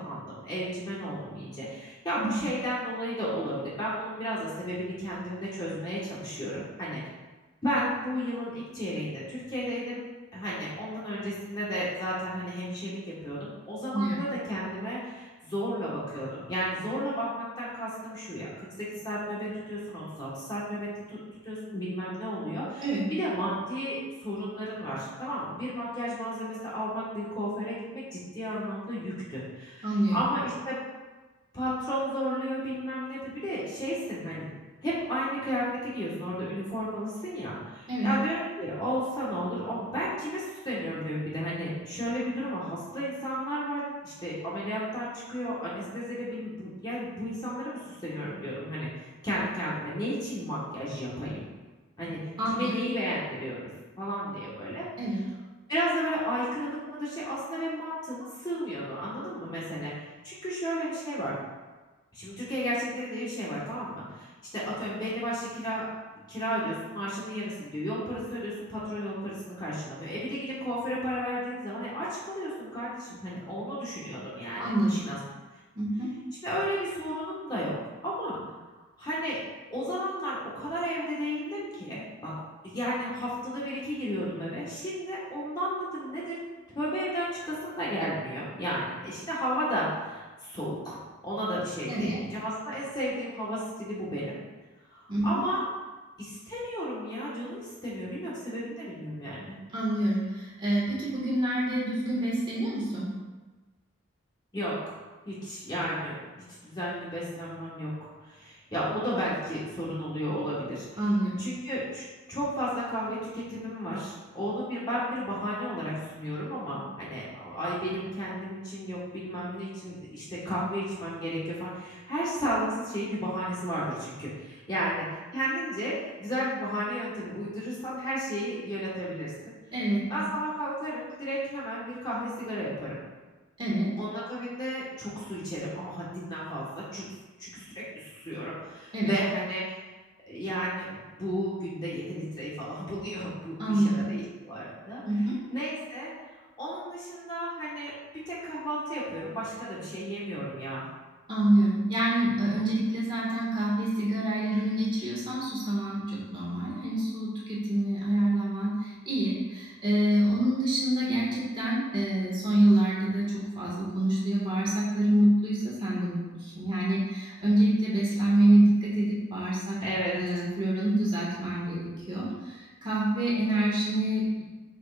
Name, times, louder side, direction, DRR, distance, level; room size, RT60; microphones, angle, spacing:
voice 1, 0.0-7.0 7.6-10.0 10.3-30.8 31.5-34.5 34.8-51.4 52.0-53.7 54.0-54.9 55.7-61.4 62.1-65.9 66.3-75.2 76.4-77.8 78.0-78.4 79.0-79.4 79.7-82.3 82.6-86.4 86.7-94.4 94.9-95.6 96.2-99.5 104.5-104.9 105.2-111.1 111.4-125.0 125.3-129.3 130.1-133.0 134.0-139.8 140.3-145.0 145.5-150.8 154.5-154.6 169.8-170.2, equal, 20° left, -7 dB, 1.5 m, -33 dB
voice 2, 29.8-30.2 37.9-38.1 52.4-52.7 55.0-55.2 74.6-75.0 75.8-76.1 91.9-92.2 95.1-95.4 99.7-103.1 111.0-111.4 129.7-130.1 133.6-133.9 138.9-139.1 143.6-144.1 145.0-145.4 151.3-169.8 170.1-174.4, right 1 dB, 25° right, -6 dB, 1.8 m, -26 dB
7.5 x 5.6 x 2.5 m, 1.2 s
head